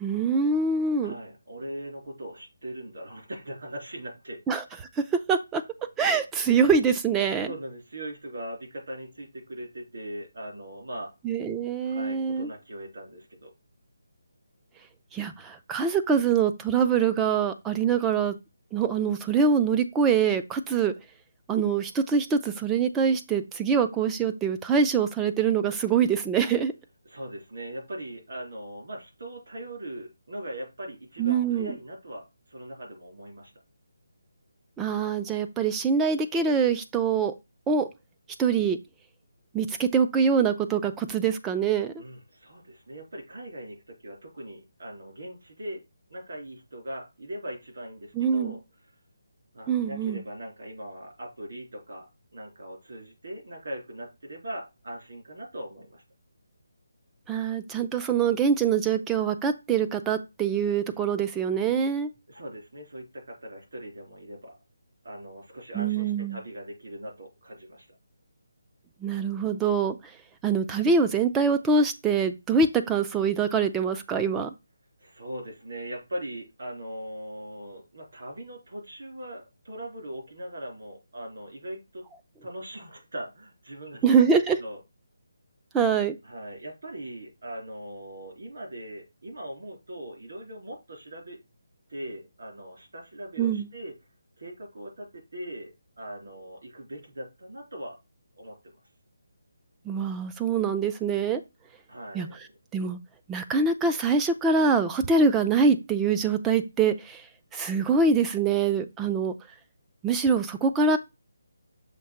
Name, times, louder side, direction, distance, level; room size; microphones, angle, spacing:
voice 1, 0.0-1.2 4.5-4.6 5.0-5.1 5.3-5.6 6.0-7.5 11.2-12.5 15.1-18.4 18.7-20.9 21.5-26.7 31.2-31.8 34.8-37.3 37.7-37.9 38.4-38.8 39.5-42.0 48.1-48.5 49.7-50.2 57.3-62.1 65.7-66.4 69.0-70.0 70.4-74.5 84.0-84.6 85.7-86.2 93.4-93.7 99.9-101.4 102.1-102.3 102.7-103.0 103.3-107.2 107.5-109.3 110.0-111.0, right 5 dB, 5° right, 0.4 m, -24 dB
voice 2, 1.0-4.4 7.4-11.1 11.8-13.5 27.0-33.5 42.0-45.8 46.1-48.6 49.5-52.1 52.3-56.0 62.3-64.5 65.0-67.9 75.0-82.0 82.4-84.8 86.2-91.4 91.9-93.9 94.4-95.7 96.0-98.0 98.4-98.8 101.9-102.5, right 1 dB, 65° right, 3.2 m, -40 dB
6.5 x 2.8 x 5.6 m
hypercardioid pair, 175°, 0 cm